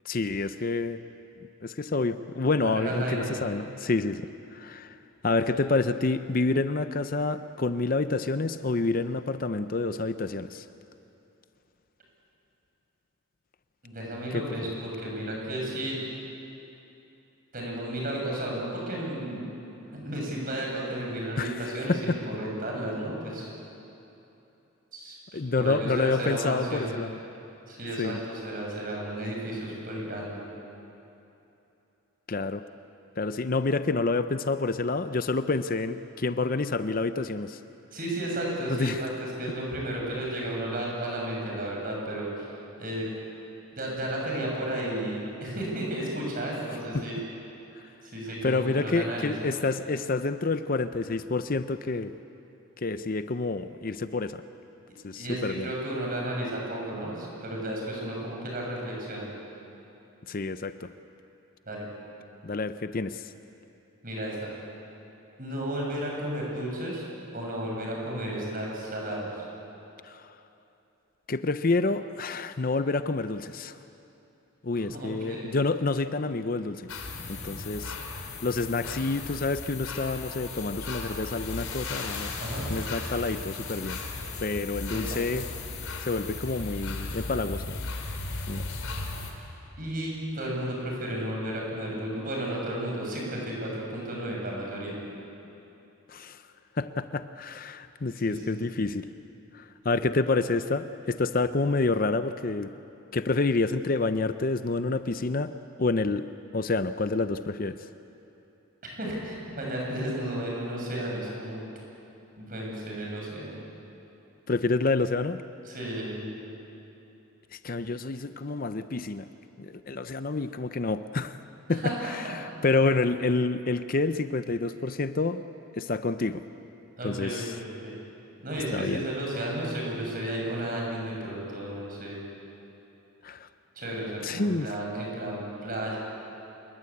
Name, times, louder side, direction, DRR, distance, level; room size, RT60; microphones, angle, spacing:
voice 1, 0.1-1.0 1.6-4.9 5.2-10.6 14.3-14.4 21.4-22.2 25.3-27.2 28.0-28.2 32.3-32.6 33.2-37.6 38.7-39.0 46.9-47.0 48.4-52.1 52.8-54.4 55.0-55.7 60.3-60.9 62.4-63.2 70.0-70.2 71.3-73.8 74.6-76.9 77.3-77.9 78.4-82.4 82.7-84.0 84.4-85.5 86.0-87.8 88.5-88.6 96.1-96.4 96.8-99.1 99.5-102.7 103.1-105.5 105.8-106.3 106.5-107.8 114.5-115.4 117.5-119.3 119.6-121.4 121.7-125.4 125.7-126.4 127.0-127.5 128.7-129.0 133.2-133.5 134.2-134.7, left 3 dB, 40° left, 11 dB, 0.6 m, -28 dB
voice 2, 2.6-3.3 5.5-5.7 13.8-16.0 17.5-19.4 19.9-23.5 24.9-25.1 25.6-26.9 27.7-30.4 37.9-42.5 42.8-43.1 43.8-47.2 48.0-49.5 55.2-59.3 61.7-61.9 64.0-64.5 65.4-67.1 67.3-69.4 74.7-75.6 82.4-82.7 84.9-85.2 89.8-95.0 98.3-98.6 109.0-111.7 112.4-113.6 115.7-116.4 121.7-122.7 127.0-128.0 128.4-132.2 133.8-136.0, right 1 dB, 40° right, -2 dB, 7.3 m, -33 dB
sound 1, 76.9-89.3, left 3 dB, 85° left, 3.8 m, -36 dB
27.5 x 22.0 x 8.6 m, 2.9 s
head